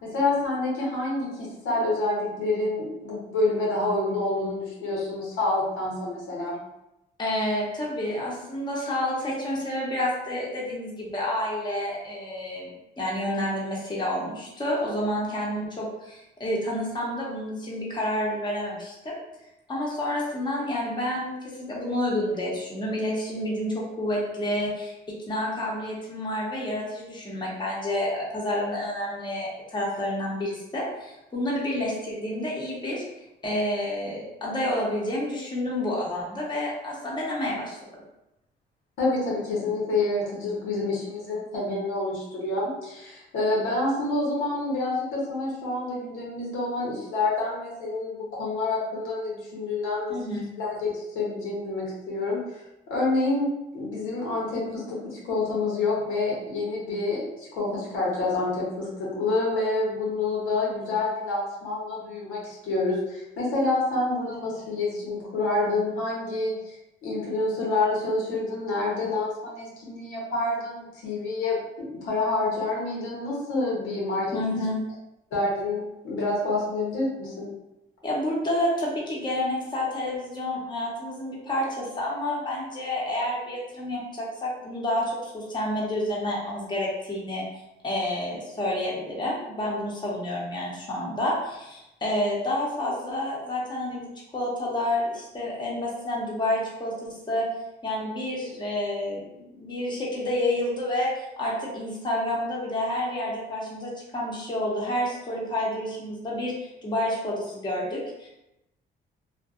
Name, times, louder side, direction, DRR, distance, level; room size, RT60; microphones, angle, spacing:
voice 1, 0.0-6.6 39.0-50.2 50.6-52.4 52.9-66.7 67.0-74.6 75.3-77.5, left 2 dB, 90° left, -4 dB, 0.9 m, -28 dB
voice 2, 7.2-19.2 19.7-25.0 25.3-33.0 33.4-37.8 50.1-50.5 74.3-74.8 78.0-87.4 87.8-97.5 97.8-108.3, left 1 dB, 20° left, -4 dB, 0.8 m, -29 dB
2.5 x 2.2 x 2.4 m, 0.90 s
cardioid pair, 90°, 20 cm